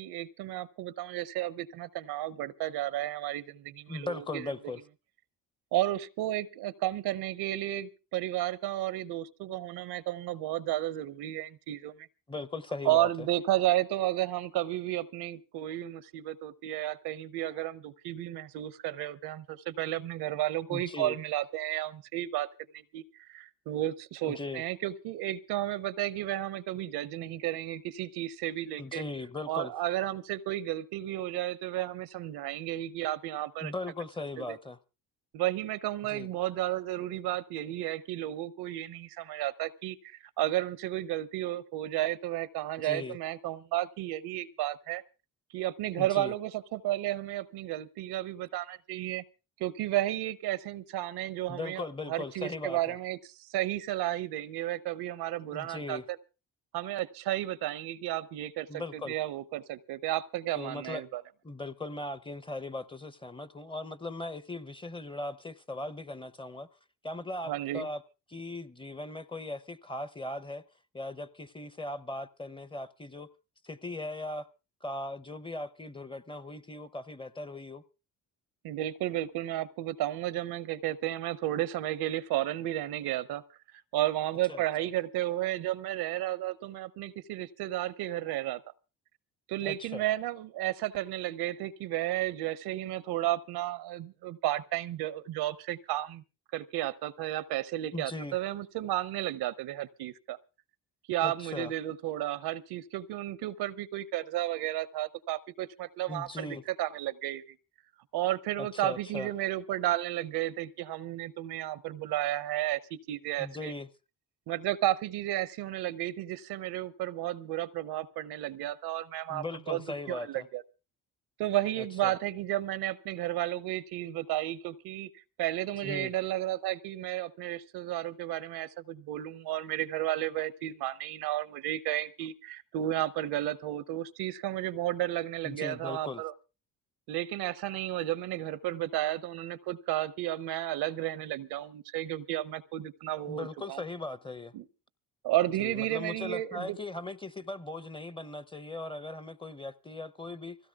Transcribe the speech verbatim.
एक तो मैं आपको बताऊँ जैसे अब इतना तनाव बढ़ता जा रहा है हमारी ज़िंदगी में, लोगों बिल्कुल, की बिल्कुल। ज़िंदगी में और उसको एक अ, कम करने के लिए एक परिवार का और ये दोस्तों का होना मैं कहूँगा बहुत ज़्यादा ज़रूरी है इन चीज़ों में। बिल्कुल सही और बात है। देखा जाए तो अगर हम कभी भी अपनी कोई भी मुसीबत होती है या कहीं भी अगर हम दुखी भी महसूस कर रहे होते हैं, हम सबसे पहले अपने घरवालों को ही कॉल जी, मिलाते हैं या उनसे ही बात करने की वो स सोचते जी, हैं क्योंकि एक तो हमें पता है कि वह हमें कभी जज नहीं करेंगे किसी चीज़ से भी लेके जी, और बिल्कुल। अगर हमसे कोई गलती भी हो जाए तो वह हमें समझाएँगे ही कि आप यहाँ पर अच्छा कर बिल्कुल सही सकते थे। बात है। वही मैं कहूँगा जी, एक बहुत ज़्यादा ज़रूरी बात यही है कि लोगों को ये नहीं समझ आता कि अगर उनसे कोई गलती हो हो जाए तो वह कहाँ जाए, तो जी, मैं कहूँगा कि यही एक बात है कि अपने जी, घरवालों को सबसे पहले हमें अपनी गलती का भी बताना चाहिए, क्योंकि वही एक ऐसे इंसान हैं जो हमें बिल्कुल, हर बिल्कुल चीज़ सही के बात बारे है। में एक सही सलाह ही देंगे, वह कभी हमारा बुरा ना जी, चाहकर हमें अच्छा ही बताएँगे कि आप ये कर सकते थे बिल्कुल। या वो कर सकते थे। आपका क्या तो मानना है इस मतलब बारे में? बिल्कुल, मैं आपकी इन सारी बातों से सहमत हूँ और मतलब मैं इसी विषय से जुड़ा आपसे एक सवाल भी करना चाहूँगा। क्या मतलब हाँ जी। आपका आपकी जीवन में कोई ऐसी ख़ास याद है या जब किसी से आप बात करने से आपकी जो स्थिति है या का जो भी आपकी दुर्घटना हुई थी, वो काफ़ी बेहतर हुई हो? बिल्कुल, बिल्कुल, मैं आपको बताऊँगा जब मैं क्या कहते हैं मैं थोड़े समय के लिए फ़ॉरेन भी रहने गया था और वहाँ पर अच्छा, पढ़ाई अच्छा। करते हुए जब मैं रह रहा था तो मैं अपने किसी रिश्तेदार के घर रह रहा था। तो लेकिन अच्छा। वह ना ऐसा करने लग गए थे कि वह जैसे ही मैं थोड़ा अपना अ अ, पार्ट टाइम ज जॉब से काम करके आता था या पैसे लेके जी। आता था, वह मुझसे माँगने लग जाते थे हर चीज़ का। कि आप अच्छा। मुझे दे दो थोड़ा, हर चीज़ क्योंकि उनके ऊपर भी कोई कर्ज़ा वग़ैरह था, तो काफ़ी कुछ मतलब वहाँ पर जी। दिक्कत आने लग गई थी। और फिर वो अच्छा, काफ़ी अच्छा। चीज़ें मेरे ऊपर डालने लग गए थे कि हमने तुम्हें यहाँ पर बुलाया है, ऐसी चीज़ें जी। ऐसे। मतलब काफ़ी चीज़ें ऐसी होने लग गई थी जिससे मेरे ऊपर बहुत बुरा प्रभाव पड़ने लग गया था और मैं वहाँ पर बिल्कुल बहुत सही दुखी होने बात है। लग गया था। तो वही एक अच्छा। बात है कि जब मैंने अपने घरवालों को ये चीज़ बताई क्योंकि पहले तो मुझे ये जी। डर लग रहा था कि मैं अपने रिश्तेदारों के बारे में ऐसा कुछ बोलूँ और मेरे घरवाले वह चीज़ माने ही ना और मुझे ही कहें कि तू यहाँ पर गलत हो, तो उस चीज़ का मुझे बहुत डर लगने लग जी, गया था वहाँ बिल्कुल। पर। लेकिन ऐसा नहीं हुआ, जब मैंने घर पर बताया तो उन्होंने खुद कहा कि अब मैं अलग रहने लग जाऊँ उनसे क्योंकि अब मैं खुद इतना वो हो बिल्कुल चुका हूँ। सही बात है ये। और जी, धीरे-धीरे मतलब मेरी मुझे ये लगता है कि दिक हमें किसी पर बोझ नहीं बनना चाहिए और अगर हमें कोई व्यक्ति या कोई भी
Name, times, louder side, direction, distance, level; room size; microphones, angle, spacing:
voice 1, 0.0-4.5 5.7-12.1 12.8-22.5 22.7-23.0 23.3-29.0 29.5-33.7 34.4-34.6 35.3-45.0 45.5-49.2 49.6-56.0 56.7-61.2 67.5-67.9 78.6-83.4 83.9-88.6 89.5-96.2 96.5-100.4 101.1-107.6 108.1-112.8 113.1-113.7 114.5-120.6 121.4-125.1 125.4-136.3 137.1-143.8 144.5-144.6 145.2-146.8, right 14 dB, 80° right, 0.7 m, -32 dB
voice 2, 3.9-4.8 12.3-13.3 20.7-21.2 24.3-24.6 28.8-29.7 33.6-34.8 36.1-36.3 42.8-43.2 46.0-46.3 51.5-53.0 55.5-56.1 58.7-59.1 60.5-61.0 61.4-66.7 67.0-68.0 68.3-70.6 70.9-73.3 73.6-74.5 74.8-77.8 84.5-84.9 89.6-90.0 97.9-98.4 101.2-101.7 106.1-106.6 108.6-109.3 113.4-113.9 119.3-120.5 121.8-122.2 125.8-126.1 135.4-136.2 143.3-144.5 145.6-150.6, left 2 dB, 15° left, 0.7 m, -39 dB
25.0 x 16.0 x 2.4 m
cardioid pair, 70°, 39 cm